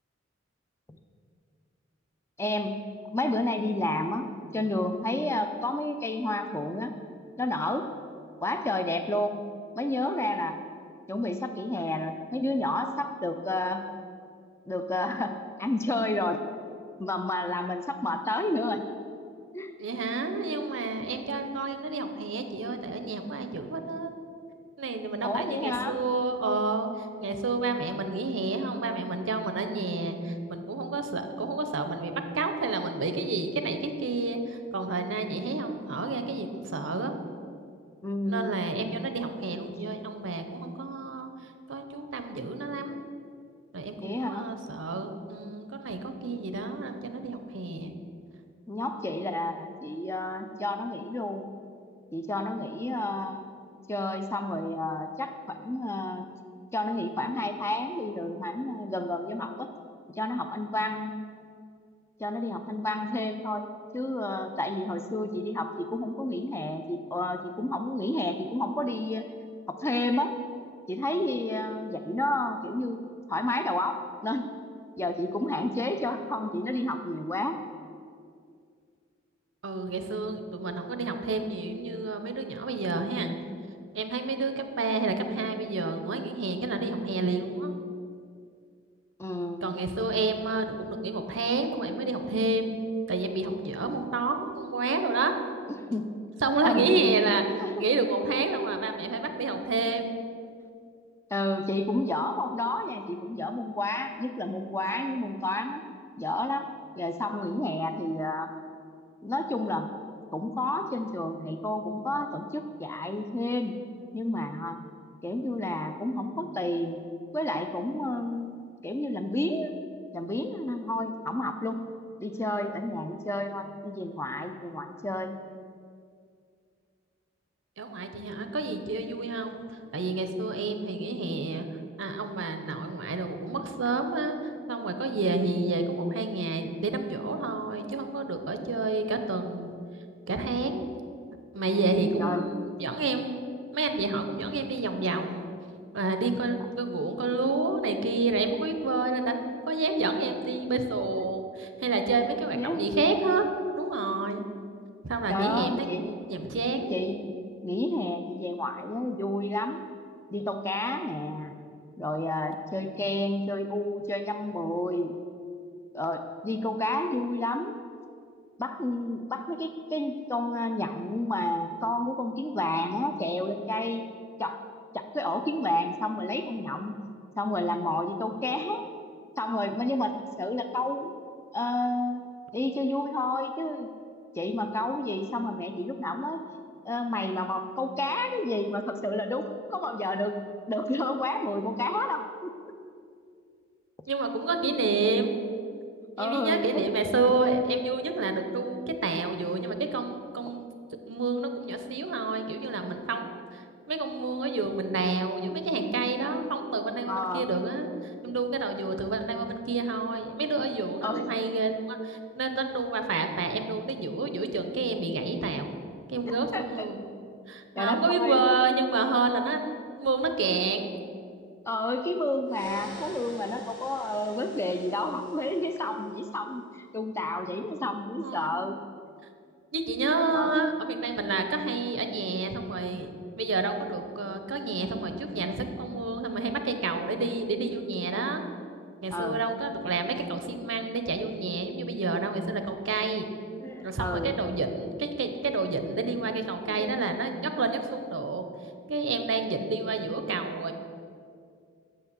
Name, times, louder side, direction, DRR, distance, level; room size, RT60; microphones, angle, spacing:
voice 1, 2.4-2.8 3.1-4.3 4.5-6.9 7.4-7.9 8.4-9.4 9.8-10.6 11.1-13.8 14.7-16.4 17.0-18.8 19.5-19.8 25.2-26.0 38.0-38.6 44.0-44.5 48.7-51.5 52.1-53.5 53.9-56.3 56.7-59.7 60.1-61.2 62.2-63.7 63.9-69.3 69.7-70.3 70.9-73.0 73.3-74.5 75.0-77.6 89.2-89.8 95.7-96.1 96.6-97.1 97.6-97.8 101.3-105.8 106.2-106.7 107.0-108.5 109.2-109.9 110.3-113.8 114.1-114.8 115.2-117.0 117.3-119.7 120.1-121.8 122.2-125.3 141.7-141.9 142.2-142.5 151.0-151.3 152.6-152.9 155.3-156.2 156.9-157.4 157.6-159.9 160.3-161.6 162.0-165.1 165.9-167.8 168.6-174.1 174.4-174.6 174.9-176.9 177.4-178.9 179.4-181.2 181.5-182.2 182.5-183.9 184.4-186.4 186.8-190.4 190.7-192.5 196.2-196.9 200.5-200.6 207.1-207.5 211.0-211.3 216.5-216.6 217.8-218.5 221.7-228.8 230.3-230.5 239.1-239.4 243.6-244.4 246.7-247.0, left 1 dB, 15° left, 7 dB, 0.4 m, -30 dB
voice 2, 19.8-24.1 24.8-26.9 27.2-37.1 38.3-41.3 41.7-43.0 43.7-47.9 79.6-83.3 83.9-87.7 89.6-92.7 93.1-95.3 96.4-97.4 97.8-100.2 127.8-131.7 132.0-134.4 134.7-139.7 140.3-140.9 141.5-143.4 143.7-145.5 145.9-153.4 153.8-154.4 155.0-156.9 194.1-195.4 196.2-200.7 201.1-203.6 203.9-207.9 208.2-215.7 216.1-217.0 217.5-219.7 220.0-220.9 228.2-228.5 229.7-233.1 233.4-238.4 239.0-243.3 243.8-248.4 248.9-250.7, right 3 dB, 90° right, 8 dB, 0.7 m, -29 dB
sound 1, 222.5-226.4, left 1 dB, 50° left, 2.0 m, -47 dB
6.9 x 5.8 x 6.7 m, 2.3 s
head